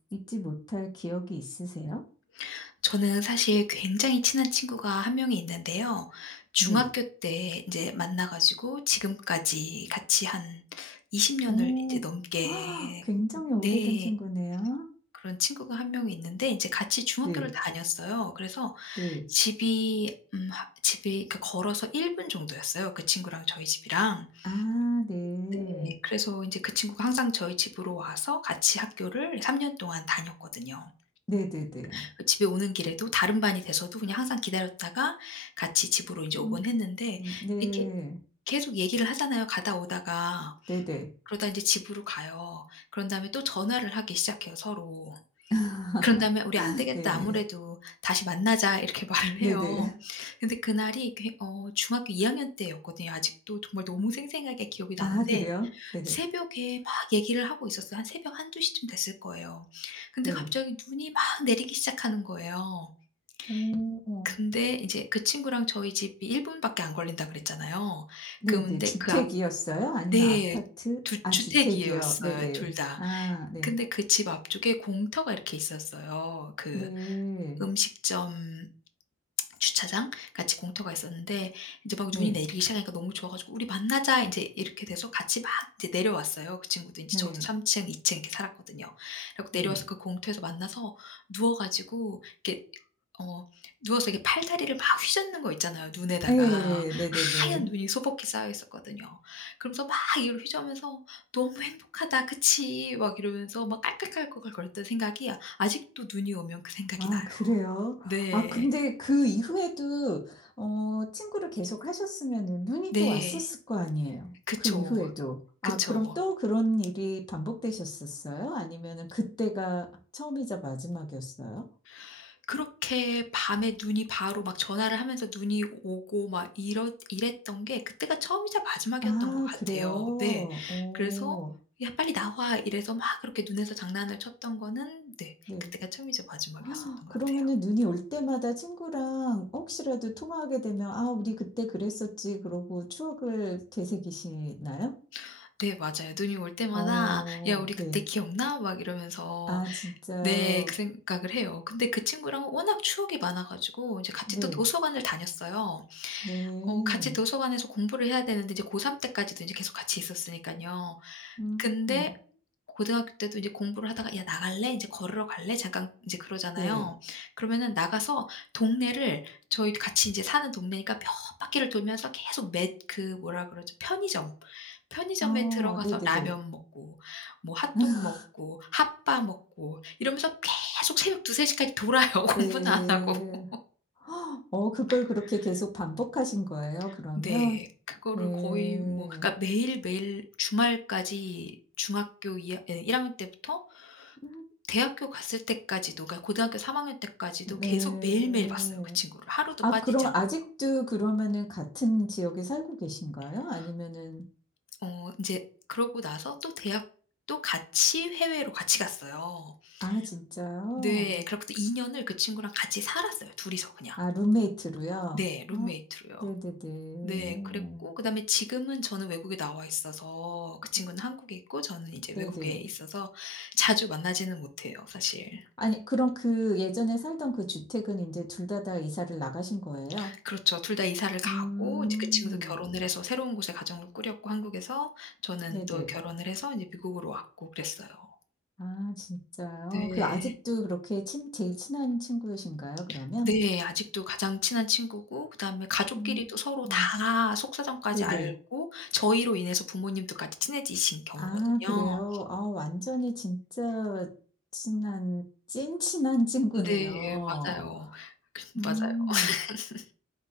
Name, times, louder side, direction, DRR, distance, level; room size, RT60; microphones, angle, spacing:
voice 1, 0.1-2.0 6.6-6.8 11.5-12.0 12.4-14.9 17.2-17.5 19.0-19.2 24.4-25.9 31.3-32.1 36.4-36.6 37.2-38.2 40.7-41.1 45.5-46.0 46.6-47.3 49.4-49.9 55.0-55.7 55.9-56.2 60.2-60.5 63.5-64.3 68.4-71.4 71.7-72.7 73.0-73.7 76.7-77.6 82.1-82.3 87.1-87.5 89.5-89.8 96.3-97.7 107.0-114.3 114.6-115.4 115.6-119.9 120.1-121.6 129.0-131.5 135.5-135.7 136.6-145.0 146.7-148.0 149.5-150.7 154.3-154.6 156.2-157.2 161.4-161.6 161.9-162.1 166.6-166.9 175.2-176.3 177.7-178.2 182.4-183.5 184.0-187.6 188.1-189.3 194.2-194.4 197.5-199.0 199.6-204.2 209.8-211.2 214.0-215.2 215.5-215.7 216.2-217.9 222.2-222.6 225.6-230.1 231.2-232.5 235.5-235.9 238.6-243.3 245.9-246.2 246.6-246.9 247.9-248.3 251.2-254.1 254.5-255.2 255.5-257.6 258.5-259.3, equal, 20° left, 3 dB, 0.5 m, -31 dB
voice 2, 2.4-13.0 13.3-14.1 15.2-24.6 25.5-30.9 31.9-37.5 37.7-37.9 38.5-40.8 41.3-45.2 46.0-55.4 55.8-62.9 63.4-63.7 64.2-69.2 70.1-70.6 71.0-73.3 73.6-77.2 77.6-78.7 79.6-92.5 93.2-93.4 93.8-107.3 108.1-108.7 112.9-113.4 114.5-115.1 115.6-116.1 121.9-131.4 131.8-135.3 135.9-137.4 145.1-149.9 150.2-162.1 162.7-177.7 177.9-178.1 178.4-183.2 187.2-187.7 188.0-191.5 191.8-194.2 194.7-200.1 204.8-205.4 205.7-206.8 207.3-209.9 210.8-214.0 215.1-216.3 217.0-225.4 230.0-238.1 239.7-240.3 242.9-252.0 256.6-259.9, left 5 dB, 65° left, 7 dB, 0.5 m, -31 dB
4.5 x 2.2 x 3.8 m, 0.39 s
head